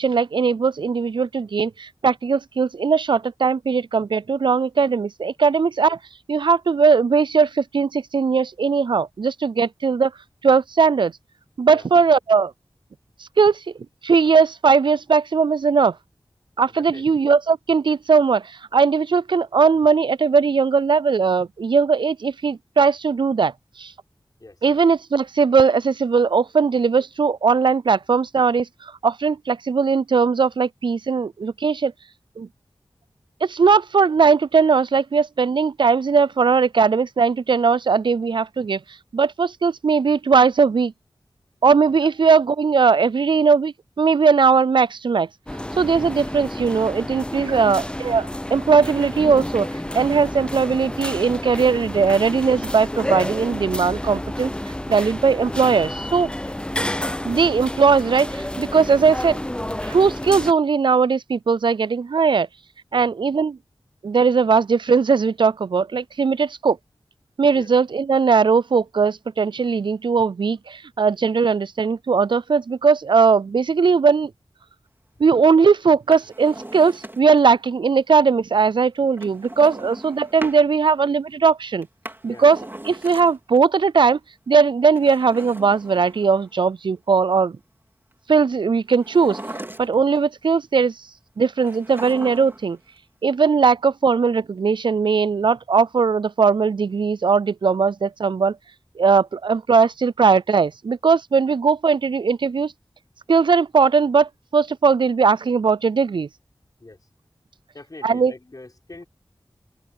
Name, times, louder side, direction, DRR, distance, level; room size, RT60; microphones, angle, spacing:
voice 1, 0.0-6.0 6.3-10.1 10.4-11.1 11.6-12.5 13.4-13.6 14.0-16.0 16.6-23.5 23.8-23.9 24.6-31.9 32.4-32.5 33.4-38.8 39.1-40.9 41.6-45.3 45.8-49.7 49.9-54.5 54.9-56.3 57.2-59.4 59.8-62.5 62.9-63.6 64.0-66.8 67.4-74.3 75.2-81.9 82.2-82.6 82.9-84.2 84.5-87.6 88.3-89.4 89.8-90.9 91.4-92.8 93.2-98.6 99.0-102.7 103.3-106.3 108.0-108.3, right 5 dB, 65° right, 0.4 m, -19 dB
voice 2, 16.7-17.0 24.4-24.8 42.0-42.1 47.4-47.8 56.4-56.6 62.9-63.1 67.5-67.7 75.1-75.2 79.8-79.9 82.2-82.7 89.9-90.0 106.8-107.1 107.7-109.1, left 2 dB, 45° left, 4.2 m, -43 dB
sound 1, 45.5-60.5, left 1 dB, 10° left, 0.7 m, -30 dB
Drawer open or close, 76.0-77.5 79.2-80.6 81.8-83.6 84.8-86.5 88.9-90.2 91.6-92.7 93.0-93.1, right 1 dB, 25° right, 4.7 m, -38 dB
open air
wide cardioid pair, 50°, 9 cm